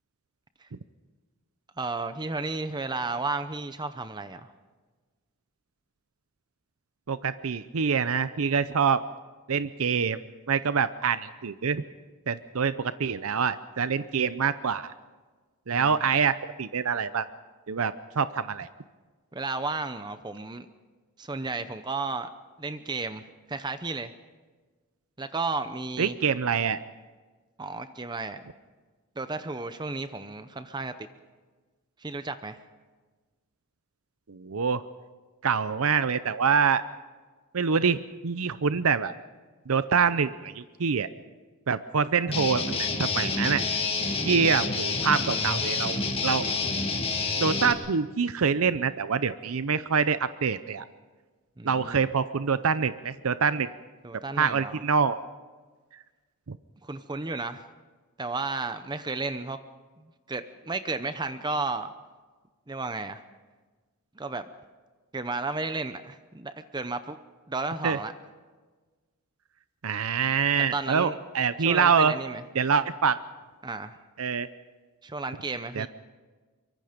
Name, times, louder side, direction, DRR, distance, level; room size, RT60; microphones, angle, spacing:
voice 1, 1.8-4.5 15.7-16.0 19.3-20.7 21.2-22.3 22.6-23.2 23.5-24.1 25.2-26.2 27.6-28.4 29.2-30.9 32.0-32.6 51.6-52.1 54.0-54.8 56.8-57.6 58.2-59.6 60.3-61.9 62.7-63.2 64.2-64.4 65.1-67.2 67.5-68.1 70.6-71.2 71.6-72.4 73.6-74.0 75.0-75.9, right 3 dB, 20° right, 10 dB, 0.7 m, -33 dB
voice 2, 7.1-9.0 9.5-10.2 10.5-11.8 12.3-14.9 15.7-17.3 17.7-18.7 26.0-26.8 34.3-34.8 35.4-36.8 37.5-39.1 39.7-41.1 41.7-43.6 44.3-46.0 46.2-46.4 47.4-50.8 51.6-53.7 54.4-55.2 56.5-56.6 67.8-68.0 69.8-72.1 72.5-73.2 74.2-74.5 75.7-75.9, right 6 dB, 65° right, 13 dB, 0.6 m, -25 dB
Guitar, 42.3-47.7, left 4 dB, 25° left, 1.9 m, -28 dB
24.0 x 23.5 x 5.2 m, 1.4 s
head